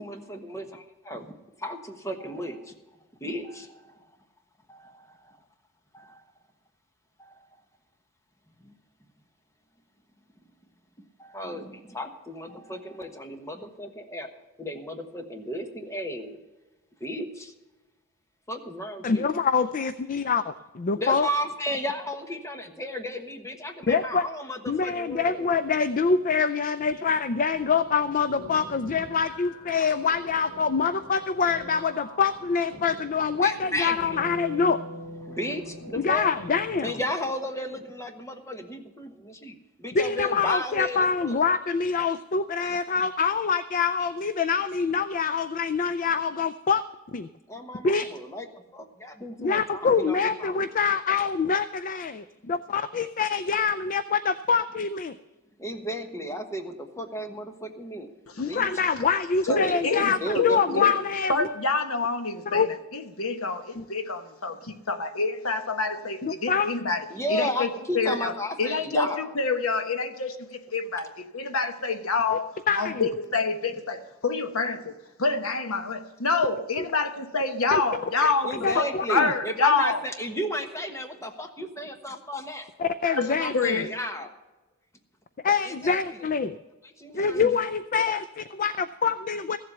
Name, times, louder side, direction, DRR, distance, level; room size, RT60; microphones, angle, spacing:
voice 1, 0.0-1.3 1.6-2.7 3.2-4.1 4.7-5.4 5.9-6.3 7.2-7.6 8.6-8.7 11.2-14.3 14.6-16.4 17.0-17.5 18.5-19.3 20.9-25.5 33.4-34.3 35.2-36.3 36.8-41.4 47.5-50.6 55.6-58.1 58.4-58.7 59.5-60.9 67.1-69.3 78.4-82.7 83.3-84.3 85.6-86.3 87.0-87.5, equal, 15° left, 6 dB, 1.2 m, -34 dB
voice 2, 19.0-21.3 23.9-24.2 24.7-34.8 36.0-36.9 39.9-46.8 47.1-47.3 47.8-48.1 49.4-55.1 58.4-61.5 62.5-62.7 63.8-63.9 66.2-66.7 72.7-73.1 77.7-77.8 78.2-78.3 78.6-79.3 82.8-83.8 85.4-86.6 87.1-89.6, left 5 dB, 40° left, 13 dB, 0.4 m, -25 dB
sound 1, 27.5-37.0, left 1 dB, 80° left, 2.5 m, -43 dB
voice 3, 59.5-60.5 60.7-60.9 61.3-67.7 67.9-68.3 68.6-80.0 83.1-83.9, left 4 dB, 65° left, 8 dB, 1.1 m, -27 dB
15.5 x 7.6 x 6.8 m, 1.1 s
head